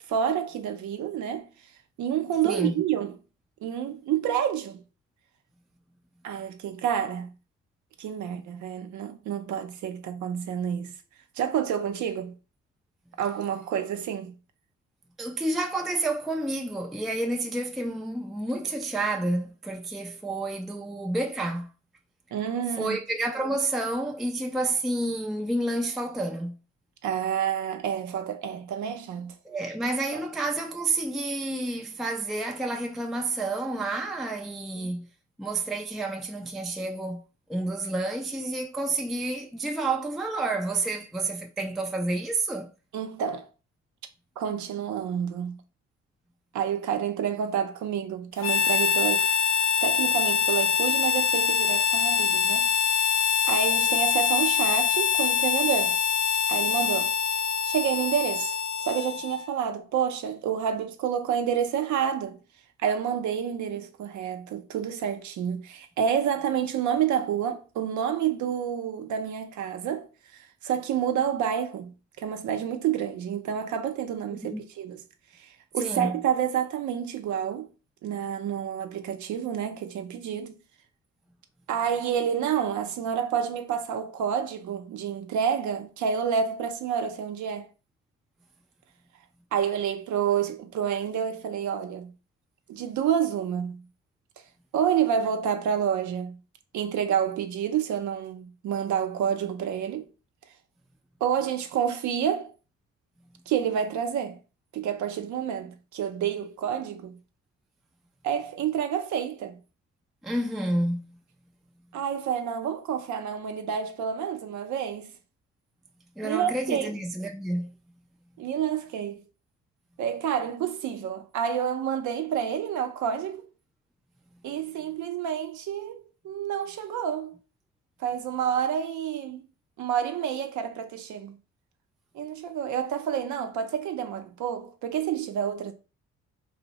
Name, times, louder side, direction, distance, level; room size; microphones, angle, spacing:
voice 1, 0.1-1.5 2.0-3.2 3.6-4.8 6.2-7.3 8.0-10.9 11.4-12.3 13.2-14.3 22.3-23.0 27.0-29.3 30.1-30.2 34.8-34.9 42.9-43.5 44.4-45.6 46.5-49.3 49.8-52.7 53.5-56.0 56.5-57.1 57.7-62.4 62.8-75.0 75.4-77.7 78.0-80.6 81.7-87.7 89.5-92.1 92.7-93.8 94.7-96.4 96.7-100.1 101.2-102.5 103.5-104.4 104.7-107.2 108.2-109.6 111.9-115.1 116.2-116.9 118.4-119.2 120.0-123.5 124.4-127.4 128.0-129.4 129.8-131.4 132.1-135.7, right 8 dB, 75° right, 0.6 m, -29 dB
voice 2, 15.2-21.7 22.8-26.6 29.4-35.1 35.4-37.2 37.5-42.7 74.5-74.6 75.8-76.2 110.2-111.0 116.2-117.8, right 2 dB, ahead, 0.3 m, -29 dB
Harmonica, 48.4-59.5, left 8 dB, 45° left, 0.6 m, -24 dB
2.7 x 2.1 x 4.0 m
cardioid pair, 90°, 30 cm